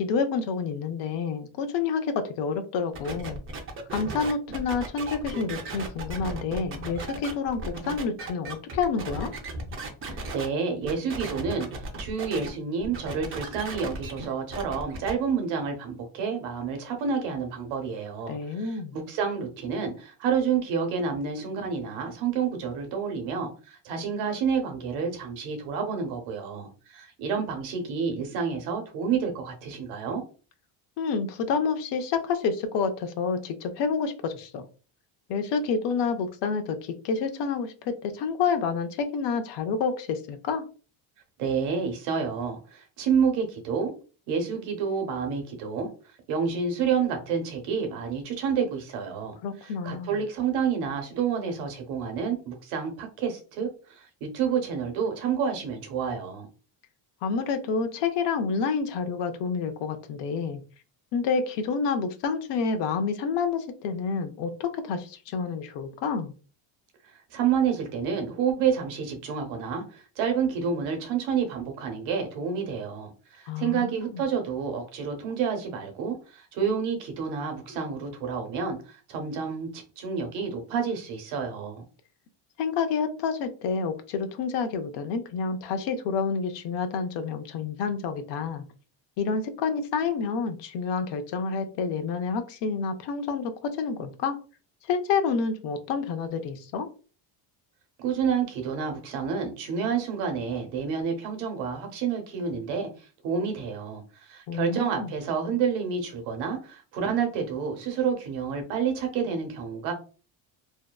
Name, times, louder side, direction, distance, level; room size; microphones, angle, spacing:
voice 1, 0.0-3.4 3.9-9.3 18.3-19.0 31.0-34.7 35.3-40.7 49.4-50.1 57.2-60.6 61.1-66.3 73.5-74.2 82.6-88.6 89.2-94.4 94.9-96.9 104.5-105.1, left 5 dB, 60° left, 0.5 m, -29 dB
sound 1, 2.9-10.5 10.8-12.5 12.8-15.1, right 2 dB, 30° right, 0.5 m, -36 dB
voice 2, 10.1-30.2 41.4-43.9 44.3-45.9 46.3-56.5 67.3-81.8 98.0-109.9, right 6 dB, 90° right, 0.9 m, -29 dB
2.7 x 2.2 x 2.2 m
cardioid pair, 130°, 49 cm